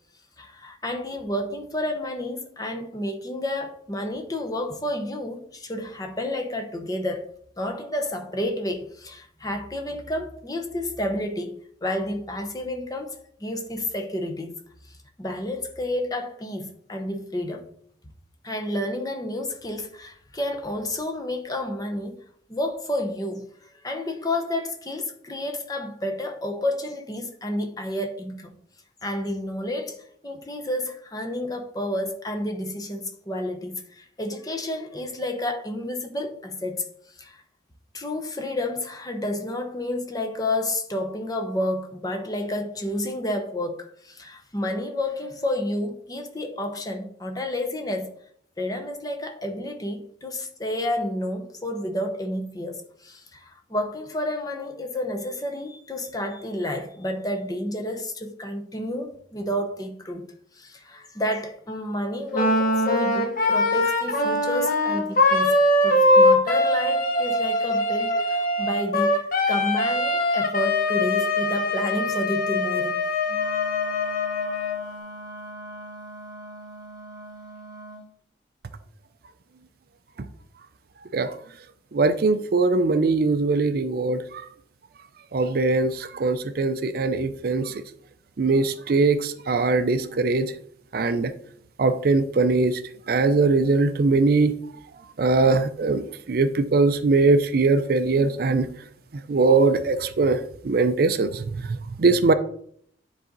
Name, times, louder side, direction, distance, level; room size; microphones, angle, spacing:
voice 1, 0.4-7.3 7.6-13.1 13.4-14.6 14.9-17.7 18.4-22.2 22.5-28.5 29.0-37.4 37.9-48.1 48.6-60.2 60.5-65.5 65.8-73.0, left 1 dB, 20° left, 0.9 m, -30 dB
Wind instrument woodwind instrument, 62.3-74.8, left 1 dB, 45° left, 1.2 m, -22 dB
Wind instrument woodwind instrument 2, 73.3-78.0, right 1 dB, 20° right, 1.5 m, -40 dB
voice 2, 81.9-84.5 85.3-87.8 88.4-90.5 90.9-91.3 91.8-92.8 93.1-94.5 95.2-98.7 99.3-102.3, right 3 dB, 50° right, 0.4 m, -21 dB
9.9 x 4.0 x 3.9 m
head